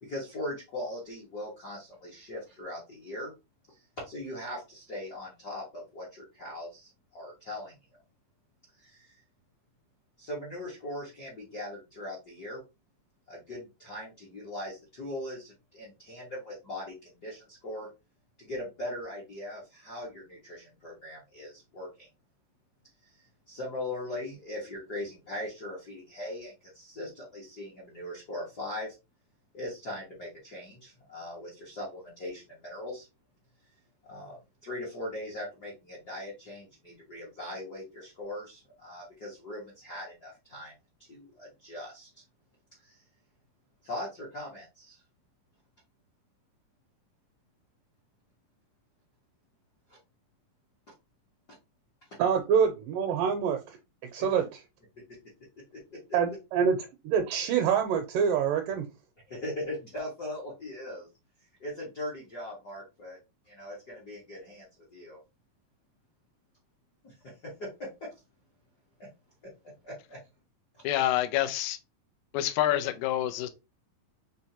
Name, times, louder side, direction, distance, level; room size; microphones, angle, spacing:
voice 1, 0.0-3.3 3.7-7.7 8.7-9.2 10.2-12.6 13.3-17.9 18.4-22.1 23.0-29.0 29.5-33.1 34.0-40.7 41.0-42.2 42.8-43.0 43.8-45.0 49.9-50.0 55.7-56.0 59.3-61.1 61.6-63.2 63.4-65.2 67.0-68.1 69.4-69.5 69.8-70.2 70.7-70.8, left 1 dB, 65° left, 0.9 m, -40 dB
voice 2, 52.2-53.6 54.1-54.6 56.1-56.8 57.0-58.8, right 7 dB, 80° right, 2.1 m, -26 dB
voice 3, 70.8-71.8 72.3-73.5, left 13 dB, 80° left, 1.7 m, -27 dB
5.4 x 3.2 x 2.8 m
omnidirectional pair, 4.0 m